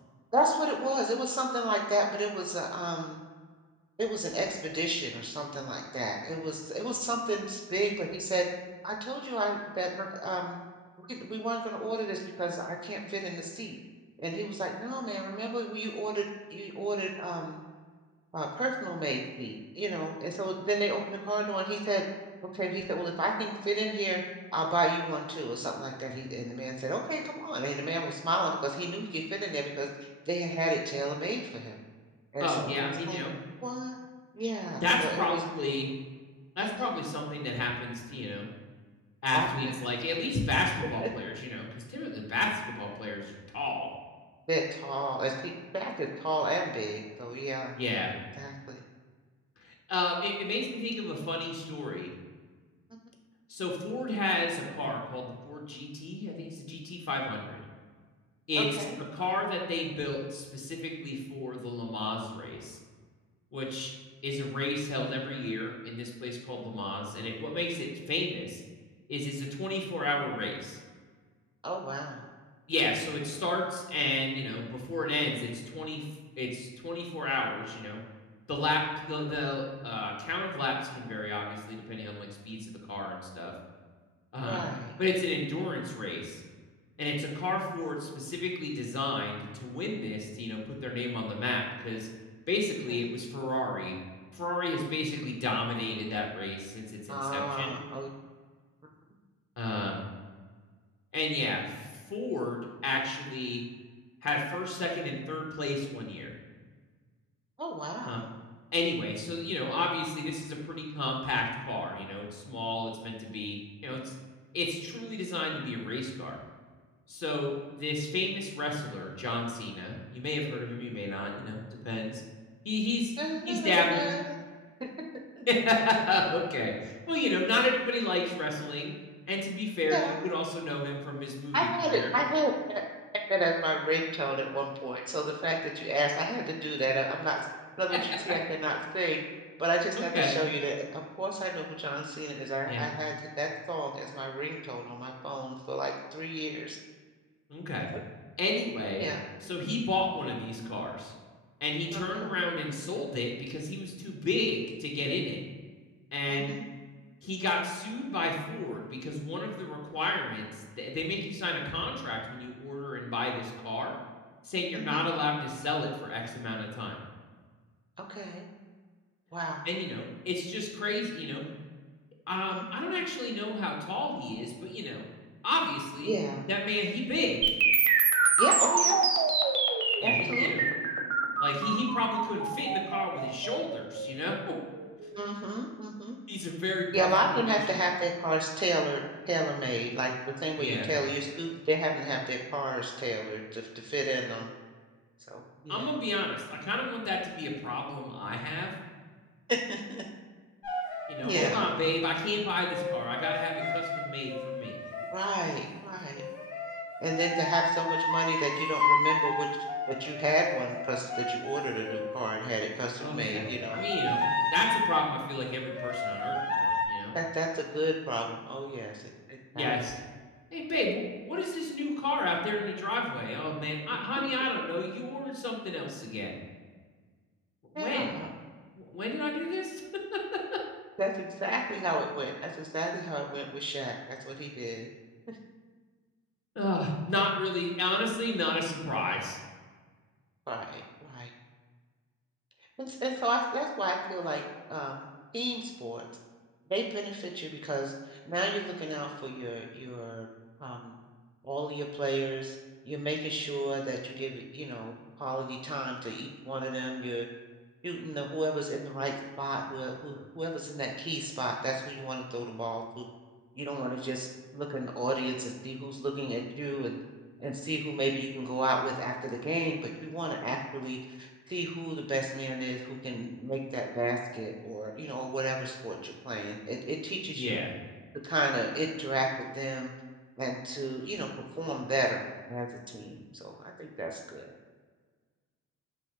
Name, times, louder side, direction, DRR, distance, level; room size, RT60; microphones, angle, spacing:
voice 1, 0.3-3.2 4.0-8.5 8.8-10.6 11.0-13.8 14.2-16.2 16.5-17.6 18.3-22.0 22.5-24.2 24.5-31.8 32.3-33.2 33.6-34.0 34.4-35.4 36.6-36.9 39.3-39.7 41.0-41.1 44.5-47.7 48.4-48.8 58.6-59.0 66.5-66.6 71.6-72.2 84.4-84.9 97.1-98.1 107.6-108.2 123.2-124.4 124.8-124.9 125.1-125.4 129.9-130.2 131.5-132.8 133.3-137.4 137.8-139.2 139.6-146.8 147.9-148.0 149.0-149.2 151.9-152.3 156.3-156.7 164.7-165.0 168.0-168.5 169.3-169.7 172.3-172.7 176.0-176.4 178.4-179.1 180.0-180.6 185.1-186.2 186.9-190.1 190.4-194.5 195.3-196.0 199.5-200.0 201.2-201.7 205.1-206.2 207.0-209.5 209.9-213.9 217.1-219.0 219.3-219.7 227.7-228.3 231.0-234.9 235.3-235.4 240.5-241.3 242.8-244.4 244.7-245.1 245.3-246.1 246.7-250.3 250.6-250.9 251.4-252.6 252.9-257.3 257.8-263.1 263.6-264.3 264.5-267.0 267.4-277.6 278.2-279.3 279.5-279.9 280.4-281.3 281.5-284.5, right 1 dB, 15° right, 2 dB, 0.4 m, -32 dB
voice 2, 32.4-33.3 34.8-35.9 36.6-38.5 39.2-43.9 47.8-48.1 49.6-52.1 53.5-57.6 58.5-58.7 59.1-62.8 63.5-63.9 64.2-68.6 69.1-70.8 72.7-76.1 76.4-78.0 78.5-83.5 84.3-84.7 85.0-86.4 87.0-92.1 92.5-93.9 94.3-97.8 99.6-100.1 101.1-103.6 104.2-106.3 108.0-108.2 108.7-114.1 114.5-116.4 117.1-121.6 121.8-122.2 122.6-123.1 123.5-124.1 125.5-128.9 129.3-132.1 137.9-138.0 140.1-140.3 142.7-142.8 147.5-147.9 148.4-149.1 149.4-151.1 151.6-155.4 156.1-156.5 157.2-163.9 164.4-167.0 169.6-171.5 172.3-175.0 175.4-176.1 176.5-177.4 180.0-180.6 181.4-184.6 186.3-187.1 187.5-187.6 190.6-190.9 195.7-198.7 201.1-204.8 213.0-213.4 213.7-214.3 214.5-217.1 219.5-219.9 220.5-226.4 227.7-228.1 228.8-230.6 236.5-239.4 277.3-277.7, left 2 dB, 50° left, 0 dB, 0.9 m, -32 dB
sound 1, 177.4-185.4, right 5 dB, 80° right, 0.6 m, -26 dB
sound 2, 200.6-201.6 202.7-205.1 206.2-212.2 213.3-215.0 215.7-216.9, left 3 dB, 85° left, 0.9 m, -31 dB
5.5 x 2.5 x 3.0 m, 1.4 s
cardioid pair, 90°, 30 cm